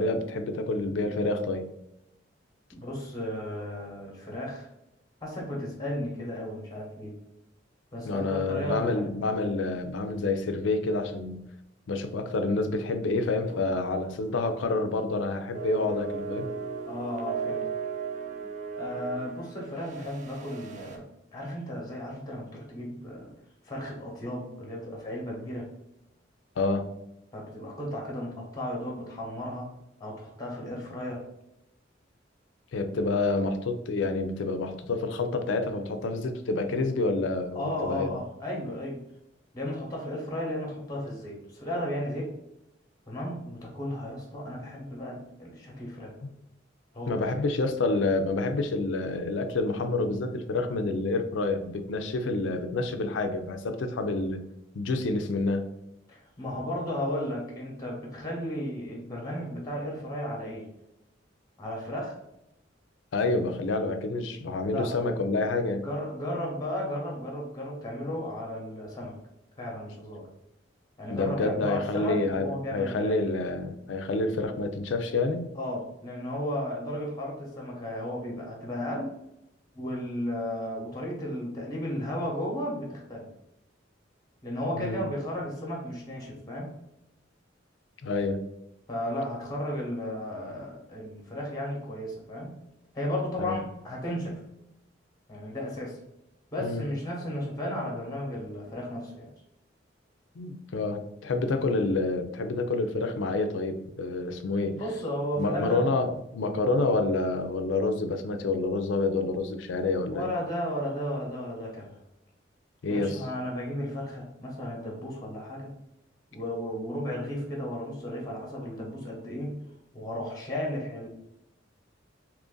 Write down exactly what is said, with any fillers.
بقى بتحب تاكل بيها الفراخ طيب؟ بص، آه، الفراخ. حاسك بتسألني كده قوي، مش عارف ليه. بس اكتر انا بعمل طريقة. بعمل بعمل زي سيرفي كده عشان بشوف اكتر الناس بتحب ايه، فاهم؟ فعلى اساس ده هقرر برضه انا هحب ايه واقعد اكله، فاهم؟ اه، فهمتك. آه بص، الفراخ بحب باكل، آه، عارف انت زي عارف انت لما بتروح تجيب آه، فرخة اطياب اللي هي بتبقى في علبة كبيرة. اه. فبتبقى قطع كده متقطعة، يا دوب بتحمرها او تحطها في الاير فراير. هي بتبقى محطوط يعني بتبقى محطوطة في الخلطة بتاعتها فبتحطها في الزيت وتبقى كريسبي ولا اه بتبقى اه ايه؟ اه، ايوه ايوه. يا اما تحطها في الاير فراير يا اما تحطها في الزيت، بس في الاغلب يعني زيت. تمام، وتاكلها يا اسطى. انا بحب بقى ال- شكل الفراخ ده، اللي هو ما بيبقى. بحبش يا اسطى ال- ما بحبش ال- الاكل المحمر وبالذات الفراخ من الاير فراير، بتنشف ال... بتنشف الحاجة، بحسها بتسحب الجوسينس منها. ما هو برضه هقول لك، انت بتخلي البرنامج بتاع الاير فراير على ايه؟ على الفراخ. ايوه بخليها على، اكيد مش بعمله لا، سمك ولا اي حاجة يعني. جر... جرب بقى، جرب جرب جرب تعمله على السمك، فعلا مش هزار. يعني ده جرب بجد تعمله على هيخلي السمك وهو بيعمل هيخلي معاك. ال... هيخلي الفراخ ما تنشفش يعني. اه، لان هو درجة حرارة السمك هو بيبقى هتبقى اقل، وال... وطريقة التقليب الهواء جوه بتختلف، لان هو كده كده مم. بيخرج السمك مش ناشف، فاهم؟ ايوه. فلا، هتخرج ال... الفراخ يعني كويسة، فاهم؟ هي برضو طبعا تمام. هتنشف، يعني ده اساسي، بس مم. مش نفس النشفان على برنامج الفراخ نفسه يعني. اه، تحب تاكل ال... تحب تاكل الفراخ مع ايه طيب؟ آه اسمه ايه؟ بص، هو في الاغلب مكرونه مكرونه ولا ولا رز بسمتي ولا رز ابيض ولا رز بشعريه ولا ولا ايه؟ ده ولا ده ولا ده ولا ده كمان. يا ايه باشا، يس؟ انا بجيب الفرخه مثلا الدبوس ولا حاجه، و- و- وربع رغيف كده ولا نص رغيف على حسب الدبوس قد ايه، واروح شامح ال-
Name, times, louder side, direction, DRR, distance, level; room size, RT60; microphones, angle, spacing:
voice 1, 0.0-1.7 8.0-11.5 11.9-16.5 26.6-26.9 32.7-38.1 47.1-54.4 54.7-55.6 63.1-65.8 71.1-75.4 84.8-85.0 88.0-88.4 93.4-93.6 96.6-96.8 100.4-104.8 105.4-110.3 112.8-113.2, left 3 dB, 85° left, 7 dB, 0.4 m, -28 dB
voice 2, 2.7-4.7 5.2-7.1 7.9-9.1 16.9-17.7 18.8-21.1 21.3-23.3 23.6-25.7 27.3-29.7 30.0-31.2 37.5-39.0 39.5-42.3 43.1-46.1 46.9-47.3 56.1-60.6 61.6-62.2 64.6-64.9 65.8-69.2 69.6-70.3 71.0-73.1 75.6-79.1 79.7-83.3 84.4-86.7 88.9-92.6 92.9-94.4 95.3-96.0 96.5-99.3 104.7-105.8 110.1-112.0 112.9-115.7 116.3-119.5 119.9-121.1, left 1 dB, 20° left, -2 dB, 0.8 m, -34 dB
sound 1, 13.5-14.3 14.6-14.8 15.5-21.0, right 5 dB, 40° right, 0.4 m, -36 dB
2.9 x 2.5 x 3.7 m, 0.86 s
head